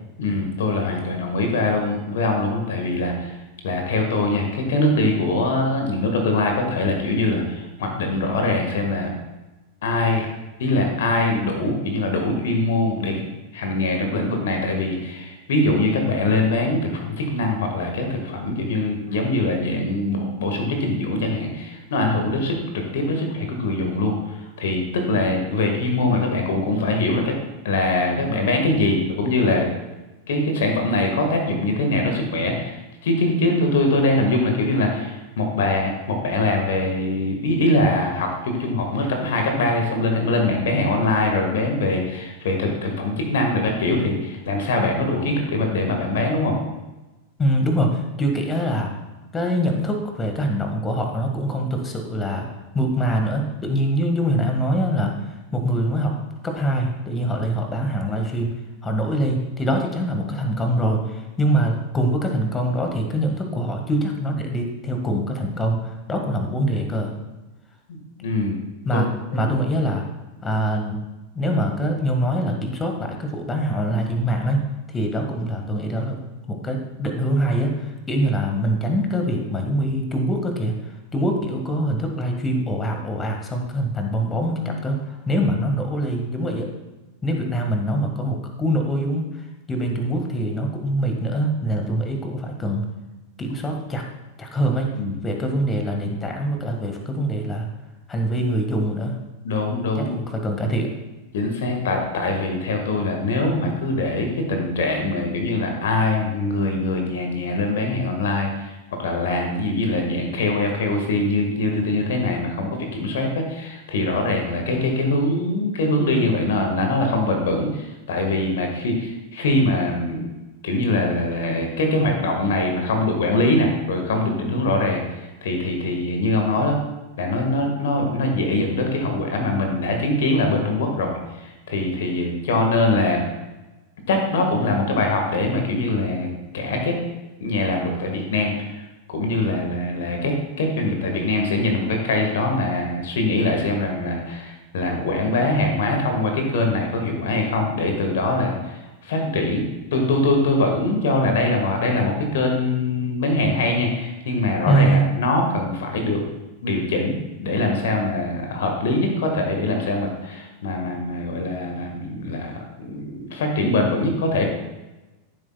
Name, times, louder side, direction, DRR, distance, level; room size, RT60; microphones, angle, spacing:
voice 1, 0.2-3.4 3.6-9.1 9.8-10.3 10.6-13.3 13.5-27.3 27.6-29.7 30.3-32.8 33.0-46.5 68.2-68.6 68.9-69.0 69.3-69.6 94.9-95.2 99.4-100.1 101.3-120.2 120.6-126.8 127.2-133.2 134.1-137.0 137.4-138.8 139.1-149.6 149.9-156.2 156.6-164.5, left 2 dB, 60° left, 3 dB, 1.6 m, -23 dB
voice 2, 47.4-48.9 49.3-52.5 52.7-55.1 55.5-56.1 56.4-58.6 58.8-67.1 68.9-69.1 69.3-70.0 70.4-71.0 71.4-76.2 76.5-80.8 81.1-85.0 85.3-86.7 87.2-89.2 89.7-92.9 93.4-94.0 94.4-94.9 95.2-97.7 98.1-99.2 100.0-100.9 154.7-155.1, right 1 dB, 15° left, 3 dB, 1.7 m, -24 dB
14.0 x 7.8 x 2.3 m, 1.1 s
figure-of-eight pair, 90°, 0 cm